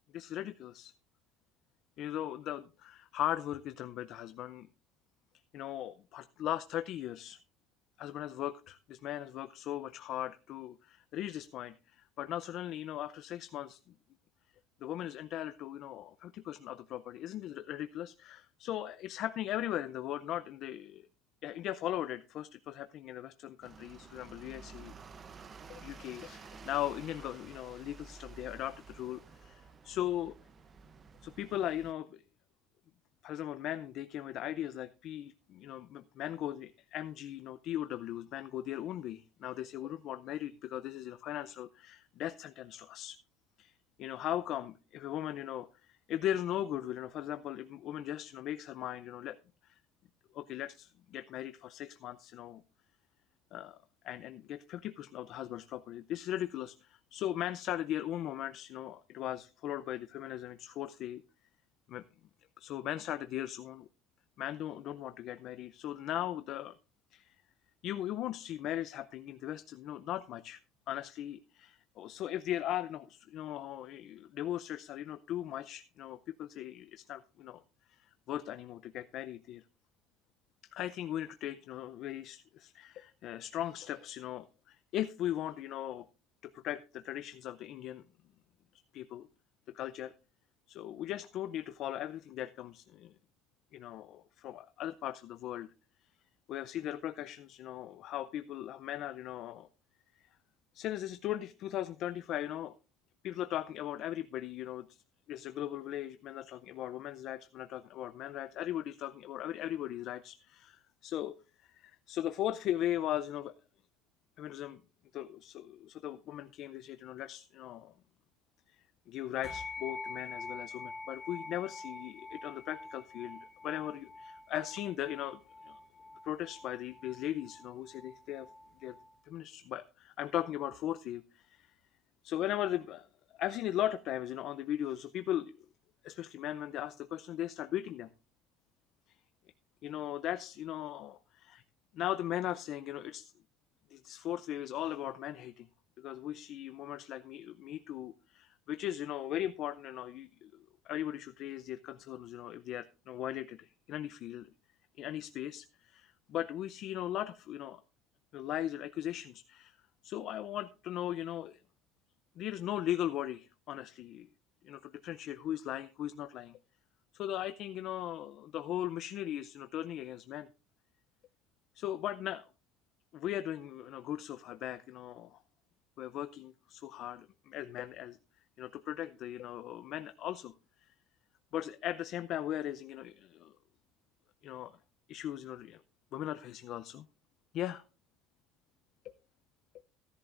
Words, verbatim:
This is ridiculous. You know, the hard work is done by the husband. You know, for the last thirty years, husband has worked. This man has worked so much hard to reach this point. But now suddenly, you know, after six months, the woman is entitled to, you know, fifty percent of the property. Isn't this ridiculous? So it's happening everywhere in the world, not in the. Yeah, India followed it. First, it was happening in the Western countries, for example, U S A, U K. Now, Indian, gov- you know, legal system, they have adopted the rule. So, so people are, you know, for example, men, they came with ideas like P, you know, m- men go the M G, you know, T O Ws, men go their own way. Now they say we don't want married because this is, you know, financial death sentence to us. You know, how come if a woman, you know, if there is no goodwill, you know, for example, if a woman just, you know, makes her mind, you know, let, okay, let's get married for six months, you know, uh, and and get fifty percent of the husband's property. This is ridiculous. So men started their own movements. You know, it was followed by the feminism, its fourth wave. So men started theirs own. Men don't don't want to get married. So now the you you won't see marriage happening in the West. No, not much, honestly. So if there are, you know s- you know divorce rates are, you know too much. You know people say it's not, you know worth anymore to get married there. I think we need to take, you know very s- s- uh, strong steps. You know, if we want, you know to protect the traditions of the Indian people, the culture. So we just don't need to follow everything that comes, uh, you know, from other parts of the world. We have seen the repercussions. You know how people, how men are, you know, since this is twenty two thousand twenty five. You know, people are talking about everybody. You know, it's, it's a global village. Men are talking about women's rights. Men are talking about men's rights. Everybody's talking about every, everybody's rights. So so the fourth way was, you know feminism. The, so so the woman came. They said, you know let's, you know give rights both to men as well as women. But we never see it on the practical field. Whenever you, I've seen the, you know you know, the protests by the, these ladies, you know who say they, they have they're feminists. But I'm talking about fourth wave. So whenever the, I've seen it a lot of times, you know on the videos. So people, especially men, when they ask the question, they start beating them. You know that's, you know now the men are saying, you know it's this fourth wave is all about man hating, because we see moments like me me too, which is, you know very important. You know you, everybody should raise their concerns, you know if they are, you know, violated in any field, in any space. But we see, you know a lot of, you know lies and accusations. So I want to know, you know there is no legal body, honestly, you know to differentiate who is lying, who is not lying. So the, I think, you know the whole machinery is, you know turning against men. So, but now we are doing, you know good so far back. You know, we're working so hard as men, as, you know to protect the, you know men also. But at the same time, we are raising, you know you know issues, you know women are facing also. Yeah.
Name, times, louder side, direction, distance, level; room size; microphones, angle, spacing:
voice 1, 0.1-0.9 2.0-4.7 5.5-7.4 8.0-13.8 14.8-21.1 21.4-24.9 25.7-30.3 31.2-32.2 33.2-43.2 43.6-43.7 44.0-49.4 49.6-49.8 50.3-52.6 53.5-53.8 54.0-61.2 61.9-62.0 62.6-63.9 64.4-66.8 67.1-67.4 67.8-70.6 70.9-77.6 77.9-79.6 80.7-86.1 86.4-88.0 88.9-89.3 89.7-90.1 90.7-93.1 93.7-95.7 96.5-99.7 100.2-100.3 100.7-102.7 103.2-105.0 105.3-113.5 114.4-114.8 115.1-117.9 118.7-125.8 126.2-128.5 128.8-129.0 129.2-131.7 132.2-133.1 133.4-135.5 136.0-138.1 139.8-141.6 141.9-143.3 143.9-145.7 146.0-150.5 150.8-154.5 155.0-157.8 158.3-159.8 160.0-161.6 162.4-164.3 164.6-166.6 167.1-170.5 171.8-172.5 173.1-175.4 176.0-178.2 178.6-180.5 180.8-180.9 181.5-183.5 184.4-184.8 185.1-185.8 186.1-187.1 187.5-187.8 189.0-189.1, left 12 dB, 50° left, 0.5 m, -38 dB
sound 1, 23.6-31.9, right 4 dB, 25° right, 0.7 m, -52 dB
sound 2, 119.4-129.1, left 3 dB, 15° left, 2.9 m, -46 dB
15.5 x 11.0 x 2.5 m
cardioid pair, 145°, 0 cm